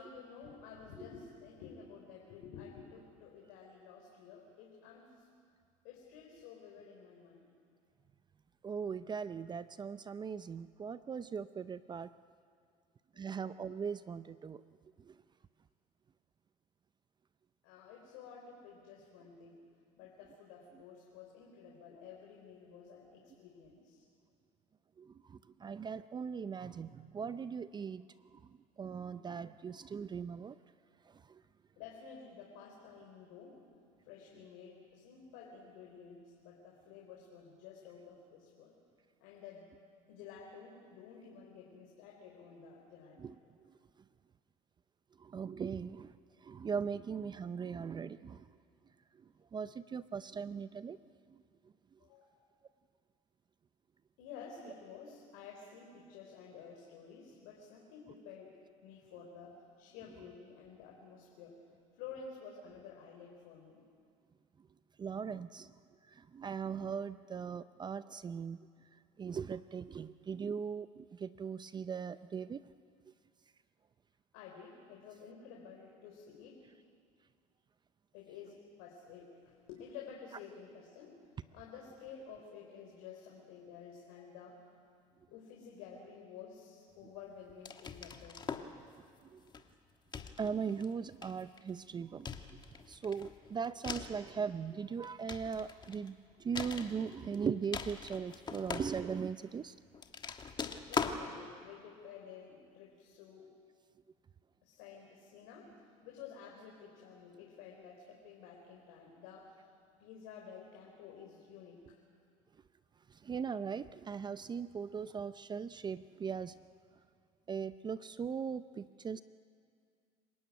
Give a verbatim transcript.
You know, I was just thinking about that trip I took to Italy last year. It uns- it's still so vivid in my mind. Oh, Italy, that sounds amazing. What was your favorite part? I have always wanted to. Uh, it's so hard to pick just one thing, but the food, of course, was incredible. Every meal was an experience. I can only imagine. What did you eat uh, that you still dream about? Definitely the pasta in Rome, freshly made, simple ingredients, but the flavors were just out of this world. And the gelato, don't even get me started on the gelato. Okay, you're making me hungry already. Was it your first time in Italy? Yes, it was. I had seen pictures and heard stories, but something prepared me for the sheer beauty and the atmosphere. Florence was another island for me. Florence. I have heard the art scene is breathtaking. Did you get to see the David? I did. It was incredible to see it. It is pers- it, incredible to see it in person. Uh, the scale of it is just something else, and the Uffizi Gallery was overwhelming in the person. I'm a huge art history buff. So that sounds like heaven. Did you uh, did you do any day trips or explore outside the main cities? Yes, we did. We took a day trip to Saint Sina, which was absolutely charming. It felt like stepping back in time. The Piazza del Campo is unique. Siena, right? I have seen photos of shell-shaped piazza. It looks so picturesque.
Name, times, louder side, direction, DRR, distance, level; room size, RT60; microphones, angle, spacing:
voice 1, 0.0-5.3 5.8-7.5 13.1-13.4 17.6-19.6 20.0-24.0 31.8-33.6 34.0-38.7 39.2-39.7 40.1-43.4 52.0-52.3 54.2-61.6 61.9-63.8 74.3-76.6 78.1-81.2 81.5-84.6 85.3-88.7 98.5-98.7 100.9-103.6 104.6-109.7 110.0-112.0, left 6 dB, 80° left, -1 dB, 3.8 m, -52 dB
voice 2, 8.6-12.1 13.2-14.6 15.0-15.1 25.0-28.1 28.8-30.6 31.1-31.4 43.2-43.3 45.2-46.1 46.4-48.5 49.5-51.0 65.0-65.7 66.1-68.6 69.2-72.6 88.9-89.0 89.3-89.4 90.4-92.6 92.9-99.7 113.2-116.5 117.5-119.2, right 6 dB, 25° right, 14 dB, 0.5 m, -39 dB
sound 1, 87.7-88.7 89.5-89.7 90.1-90.8 91.2-91.7 92.2-94.2 94.9-96.1 96.6-97.4 97.6-99.3 99.9-101.2, left 5 dB, 25° left, 1.5 m, -41 dB
26.0 x 15.5 x 9.5 m, 2.2 s
supercardioid pair, 100°, 17 cm